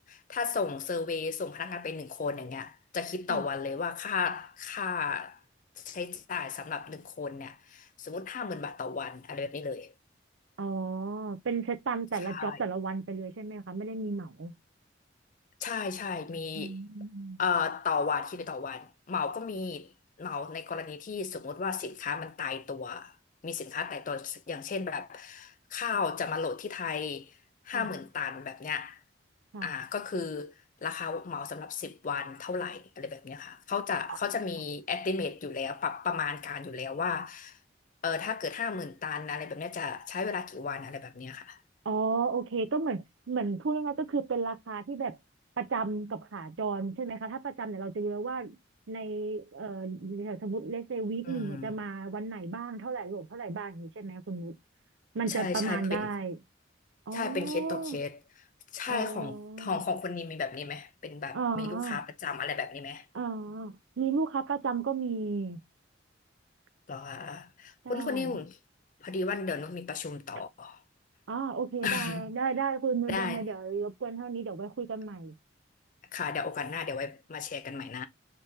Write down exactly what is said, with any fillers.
ถ้าส่งเซอร์เวย์ส่งพนักงานไปหนึ่งคนอย่างเงี้ยจะคิดต่อวันเลยว่าค่าค่าใช้จ่ายสำหรับหนึ่งคนเนี่ยสมมติห้าหมื่นบาทต่อวันอะไรแบบนี้เลยอ๋อเป็นเซตตามแต่ละใช่จ็อบแต่ละวันไปเลยใช่ไหมคะไม่ได้มีเหมาใช่ใช่มีอืเอ่อมต่อวันที่ต่อวันเหมาก็มีเหมาในกรณีที่สมมุติว่าสินค้ามันตายตัวมีสินค้าตายตัวอย่างเช่นแบบข้าวจะมาโหลดที่ไทยห้าหมื่นค่ะตันแบบเนี้ยอ่าค่ะก็คือราคาเหมาสำหรับสิบวันเท่าไหร่อะไรแบบเนี้ยค่ะเขาจะเขาจะมี estimate อยู่แล้วปรับประมาณการอยู่แล้วว่าเออถ้าเกิดห้าหมื่นตันอะไรแบบเนี้ยจะใช้เวลากี่วันอะไรแบบเนี้ยค่ะอ๋อโอเคก็เหมือนเหมือนพูดง่ายๆก็คือเป็นราคาที่แบบประจำกับขาจรใช่ไหมคะถ้าประจำเนี่ยเราจะรู้ว่าในเอ่อสมมติเลเซวีคหนึ่งอืมเนี่ยจะมาวันไหนบ้างเท่าไหร่รวมเท่าไหร่บ้างอย่างนี้ใช่ไหมคุณนุชมันจะใช่ประมาณได้ใช่เป็น อ๋อใช่เป็นเคสต่อเคสใช่อ๋ของอของของคนนี้มีแบบนี้ไหมเป็นแบบอ๋อมีลูกค้าประจำอะไรแบบนี้ไหมอ๋อมีลูกค้าประจำก็มีหรอคะใช่ คุณคุณนิวพอดีว่าเดี๋ยวนุชมีประชุมต่อ อ๋อโอเคได้ได้ได้คุณนุชยังได้ไงเดี๋ยวรบกวนเท่านี้เดี๋ยวไว้คุยกันใหม่ค่ะเดี๋ยวโอกาสหน้าเดี๋ยวไว้มาแชร์กันใหม่นะ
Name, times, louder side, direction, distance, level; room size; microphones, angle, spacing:
voice 1, 0.1-5.4 5.8-9.9 12.2-12.6 15.6-16.8 17.4-19.9 20.2-23.1 23.4-27.3 27.6-29.0 29.6-30.5 30.8-37.6 38.0-41.6 51.2-51.7 55.3-56.1 57.1-58.2 58.7-63.1 66.9-68.6 69.0-70.8 71.8-72.3 73.1-73.4 76.1-78.1, left 5 dB, 40° left, 0.4 m, -34 dB
voice 2, 10.6-14.5 16.5-17.4 27.7-27.9 29.5-29.7 34.1-34.2 41.8-45.2 45.6-48.6 48.9-54.5 55.1-56.4 57.1-58.0 58.9-59.8 61.3-62.0 63.1-65.6 67.8-68.4 71.3-75.3, right 4 dB, 75° right, 0.6 m, -33 dB
3.3 x 3.3 x 2.7 m
head